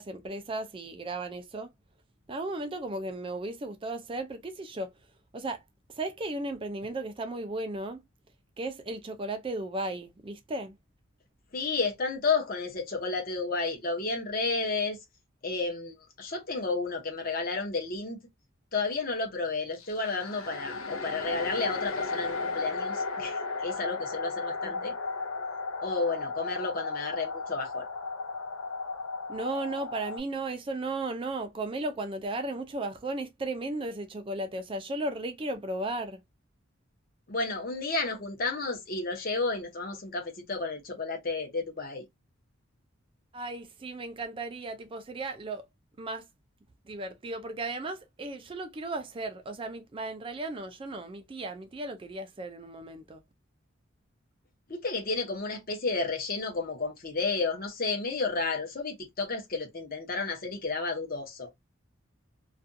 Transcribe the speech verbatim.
empresas y graban eso. En algún momento como que me hubiese gustado hacer, pero qué sé yo. O sea, ¿sabes que hay un emprendimiento que está muy bueno? Que es el chocolate Dubai, ¿viste? Sí, están todos con ese chocolate Dubai. Lo vi en redes. Eh, yo tengo uno que me regalaron de Lindt. Todavía no lo probé, lo estoy guardando para, o para regalarle a otra persona en mi cumpleaños, que es algo que suelo hacer bastante. O bueno, comerlo cuando me agarre mucho bajón. No, no, para mí no, eso no, no. Comelo cuando te agarre mucho bajón, es tremendo ese chocolate. O sea, yo lo re quiero probar. Bueno, un día nos juntamos y lo llevo y nos tomamos un cafecito con el chocolate de Dubái. Ay, sí, me encantaría. Tipo, sería lo más divertido. Porque además, eh, yo lo quiero hacer. O sea, mi, en realidad no, yo no. Mi tía, mi tía lo quería hacer en un momento. Viste que tiene como una especie de relleno como con fideos, no sé, medio raro. Yo vi tiktokers que lo intentaron hacer y quedaba dudoso.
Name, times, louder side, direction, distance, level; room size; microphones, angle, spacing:
voice 1, 0.0-1.7 2.3-4.9 5.3-5.6 5.9-8.0 8.6-10.7 24.6-24.8 29.3-36.2 43.3-45.7 46.0-46.3 46.8-53.2, right 2 dB, 25° right, 0.3 m, -35 dB
voice 2, 11.5-15.0 15.4-18.2 18.7-25.0 25.8-27.9 37.3-42.1 54.7-61.5, left 3 dB, 45° left, 0.8 m, -32 dB
sound 1, 19.7-30.2, left 3 dB, 80° left, 0.6 m, -35 dB
2.5 x 2.3 x 2.5 m
head